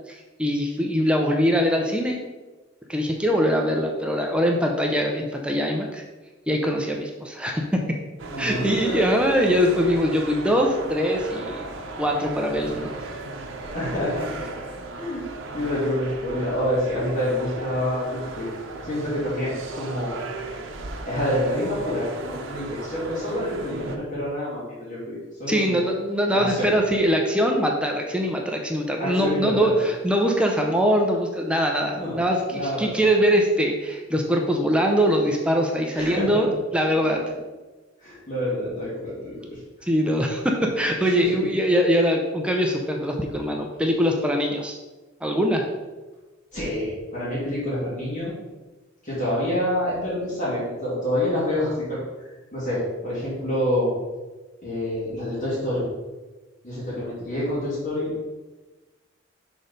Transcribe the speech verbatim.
Y, fui- y la volví a ir a ver al cine, que dije, quiero volver a verla, pero ahora, ahora en pantalla, en pantalla IMAX, y ahí conocí a mi esposa. Y Ah, ya, ya después vimos John Wick dos, tres y cuatro para verlo, ¿no? no recuerdo. Ahora sí, a mí también me gusta, este, siento que también es como, es adrenalina pura, como que solo, solo adrenalina, no espero nada más viendo John Wick, Sí, no, solo no, no, nada más acción. esperas, sí, la acción, matar, acción y matar, acción y matar. No, Acción y no, no, matar. no buscas amor, no buscas nada, nada. Nada No, más que, que nada. quieres ver este, los cuerpos volando, los disparos ahí saliendo, la verdad. La verdad, tal cual, tal cual. Sí, no. Oye, y, y- y ahora un cambio súper drástico, hermano. Películas para niños. ¿Alguna? Sí, para mí películas para niños que todavía espero que salgan, to- todavía las veo así con, no sé, por ejemplo, eh, las de Toy Story. Yo siento que me crié con Toy Story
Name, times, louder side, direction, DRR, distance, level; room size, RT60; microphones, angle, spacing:
voice 1, 0.1-2.2 2.9-6.0 6.5-7.8 8.4-11.7 12.0-12.9 25.5-37.2 39.8-44.7 45.2-45.7, equal, 5° right, 1 dB, 0.6 m, -22 dB
sound 1, 8.2-24.0, right 3 dB, 85° right, 0.8 m, -36 dB
voice 2, 8.3-9.1 13.7-14.3 14.9-15.2 15.5-18.5 18.8-20.3 21.1-25.8 26.3-26.7 29.0-29.8 32.0-32.2 32.5-32.9 35.9-36.5 37.0-37.1 38.0-39.6 41.2-41.4 46.5-48.3 49.0-53.9 54.6-55.9 56.6-58.1, left 1 dB, 40° left, -10 dB, 2.1 m, -27 dB
6.2 x 3.9 x 5.2 m, 1.2 s
head